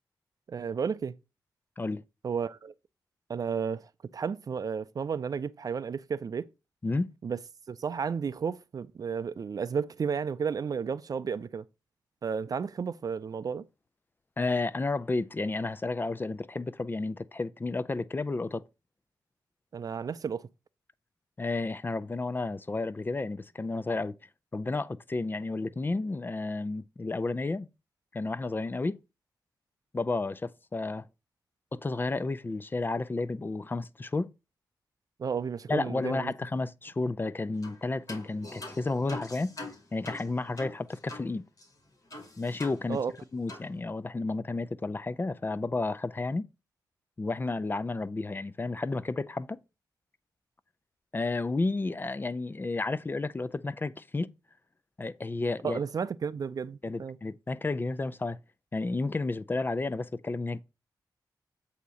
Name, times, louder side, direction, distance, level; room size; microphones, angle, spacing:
voice 1, 0.5-1.1 2.2-2.7 3.3-6.5 7.2-7.4 7.7-11.6 12.2-13.7 19.7-20.5 35.2-36.3 42.9-43.1 55.6-57.2, right 6 dB, 55° right, 0.4 m, -32 dB
voice 2, 14.4-18.6 21.4-24.1 24.5-27.7 28.1-29.0 29.9-31.1 31.7-34.3 35.7-39.5 39.9-41.4 42.4-43.0 43.3-46.5 47.2-49.6 51.1-54.3 55.0-55.8 56.8-58.4 58.7-60.6, left 3 dB, 25° left, 0.4 m, -31 dB
sound 1, 37.6-37.8 38.1-41.3 41.6-41.7 42.1-43.2 43.5-43.7, left 2 dB, 50° left, 2.3 m, -43 dB
8.0 x 2.8 x 6.2 m
cardioid pair, 80°, 8 cm